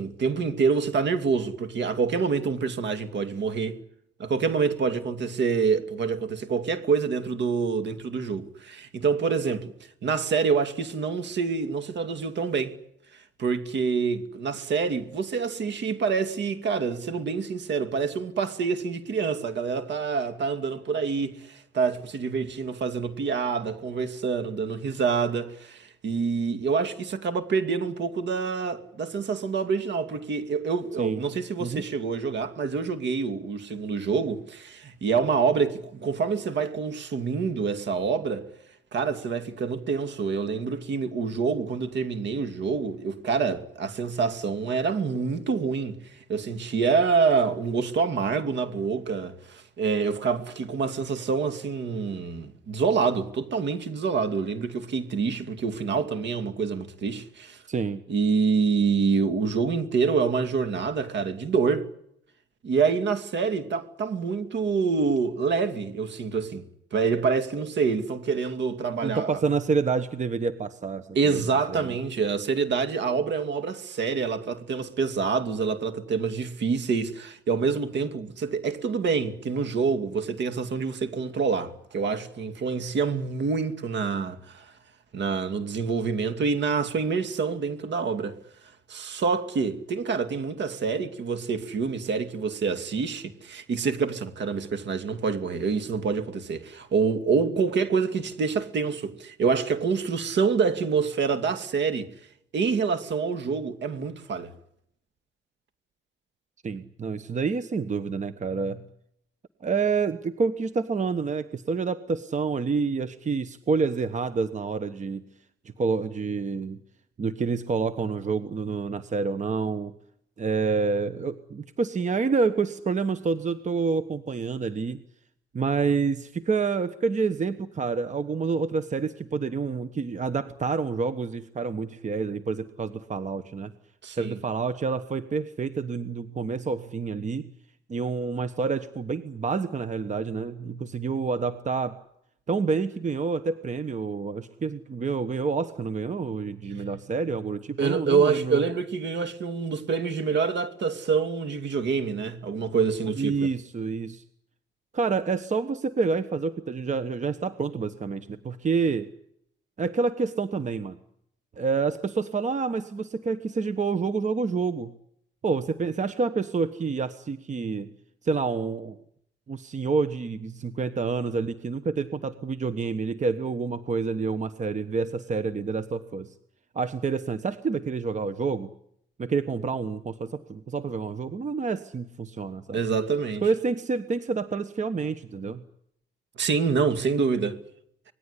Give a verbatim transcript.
O tempo inteiro você tá nervoso, porque a qualquer momento um personagem pode morrer, a qualquer momento pode acontecer, pode acontecer qualquer coisa dentro do, dentro do jogo. Então, por exemplo, na série eu acho que isso não se, não se traduziu tão bem. Porque na série você assiste e parece, cara, sendo bem sincero, parece um passeio assim de criança. A galera tá, tá andando por aí, tá tipo se divertindo, fazendo piada, conversando, dando risada. E eu acho que isso acaba perdendo um pouco da, da sensação da obra original, porque eu, eu, eu Sim. não sei se você Uhum. chegou a jogar, mas eu joguei o, o segundo jogo, e é uma obra que, conforme você vai consumindo essa obra, cara, você vai ficando tenso. Eu lembro que o jogo, quando eu terminei o jogo, eu, cara, a sensação era muito ruim. Eu sentia um gosto amargo na boca. É, eu ficava, fiquei com uma sensação assim, desolado, totalmente desolado. Eu lembro que eu fiquei triste, porque o final também é uma coisa muito triste. Sim. E o jogo inteiro é uma jornada, cara, de dor. E aí na série tá, tá muito leve, eu sinto assim. Ele parece que, não sei, eles estão querendo Não tá trabalhar. passando a seriedade que deveria passar essa coisa, sabe? Exatamente, a seriedade, a obra é uma obra séria, ela trata temas pesados, ela trata temas difíceis, e ao mesmo tempo, você tem- é que tudo bem que no jogo você tem a sensação de você controlar, que eu acho que influencia muito na, na- no desenvolvimento e na sua imersão dentro da obra. Só que, tem, cara, tem muita série que você, filme, série que você assiste e que você fica pensando, caramba, esse personagem não pode morrer, isso não pode acontecer. Ou, ou qualquer coisa que te deixa tenso. Eu acho que a construção da atmosfera da série em relação ao jogo é muito falha. Sim. Não, isso daí é sem dúvida, né, cara? É, como que a gente tá falando, né? Questão de adaptação ali, acho que escolhas erradas na hora de, de, colo- de- do que eles colocam no jogo, no- no- na série ou não. É, eu- tipo assim, ainda com esses problemas todos eu tô acompanhando ali, mas fica, fica de exemplo, cara, algumas outras séries que poderiam, que adaptaram jogos e ficaram muito fiéis ali, por exemplo, por causa do Fallout, né? A série do Sim. Fallout, ela foi perfeita do, do começo ao fim ali, e um- uma história, tipo, bem básica na realidade, né? E conseguiu adaptar tão bem que ganhou até prêmio, acho que ganhou, ganhou Oscar, não ganhou? De melhor série, algo do tipo, eu Eu, não, não, eu não acho, eu lembro. lembro que ganhou, acho que um dos prêmios de melhor adaptação de videogame, né? Alguma coisa assim do tipo. Isso, isso. Cara, é só você pegar e fazer o que tá- já, já já está pronto, basicamente, né? Porque é aquela questão também, mano. É, as pessoas falam, ah, mas se você quer que seja igual ao jogo, joga o jogo. Pô, você, pe- você acha que uma pessoa que, assim, que, sei lá, um, um senhor de cinquenta anos ali que nunca teve contato com videogame, ele quer ver alguma coisa ali, uma série, ver essa série ali, The Last of Us, acha interessante. Você acha que ele vai querer jogar o jogo? Vai querer comprar um console só, pra- só pra jogar um jogo? Não, não é assim que funciona, sabe? As coisas Exatamente. têm que ser, têm que ser adaptadas fielmente, entendeu? Sim, não, sem dúvida.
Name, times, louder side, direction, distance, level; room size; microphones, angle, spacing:
voice 1, 0.0-3.8 4.2-9.7 10.0-12.7 13.4-38.5 38.9-46.0 46.3-57.6 58.1-61.9 62.6-66.6 66.9-69.4 71.1-84.6 85.1-88.4 88.9-102.1 102.5-104.5 134.0-134.4 147.8-153.5 182.7-183.4 186.4-187.6, right 5 dB, 65° right, 2.6 m, -26 dB
voice 2, 57.7-58.0 69.0-71.4 71.7-72.0 106.6-108.8 109.6-115.2 115.8-116.8 117.2-119.9 120.4-125.0 125.5-133.7 134.2-137.5 137.9-142.0 142.5-148.6 153.2-154.2 154.9-159.1 159.8-161.0 161.6-164.9 165.4-167.9 168.2-169.0 169.5-176.3 176.7-178.7 179.2-182.8 183.4-185.6, right 4 dB, 35° right, 1.2 m, -28 dB
25.5 x 19.0 x 9.9 m
cardioid pair, 90°, 20 cm